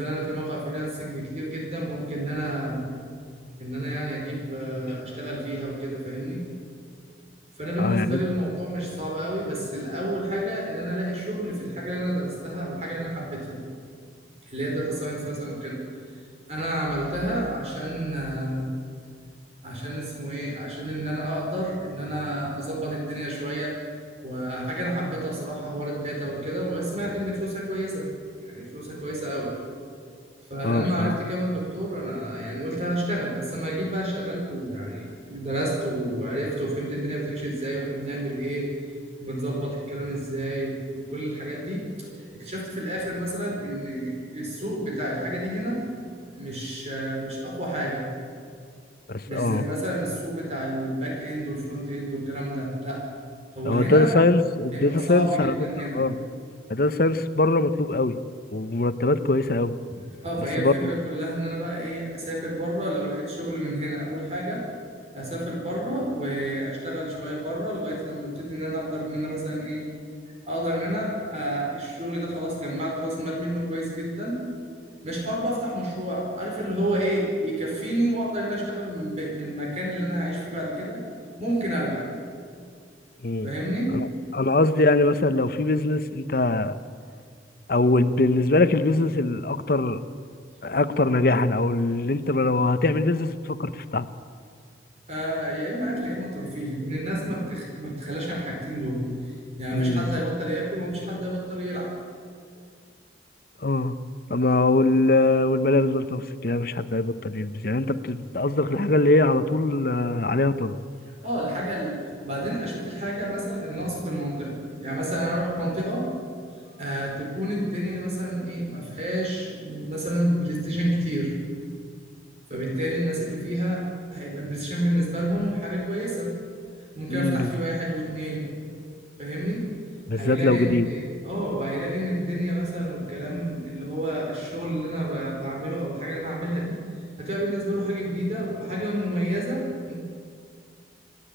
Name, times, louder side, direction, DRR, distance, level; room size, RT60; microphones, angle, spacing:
voice 1, 0.0-2.9 3.6-6.4 7.6-13.6 14.4-15.8 16.5-18.7 19.6-23.7 24.2-28.1 28.4-29.5 30.5-38.9 39.2-45.8 46.3-48.1 49.3-53.0 53.5-54.1 54.7-56.0 59.9-64.6 65.1-69.8 70.4-74.4 75.0-81.0 81.4-82.1 83.4-84.2 95.1-101.9 111.2-116.1 116.8-121.3 122.5-126.3 126.9-129.7 130.1-136.7 137.2-139.9, right 1 dB, 35° right, -2 dB, 4.8 m, -29 dB
voice 2, 7.8-8.2 30.6-31.2 49.1-49.6 53.6-56.2 56.7-58.2 58.5-59.7 60.6-60.9 83.2-83.5 83.9-84.1 84.3-86.8 87.7-90.0 90.6-94.1 99.7-100.2 103.6-104.0 104.3-110.8 127.1-127.5 130.1-130.9, left 2 dB, 55° left, 12 dB, 0.8 m, -22 dB
28.5 x 10.5 x 8.9 m, 2.1 s
head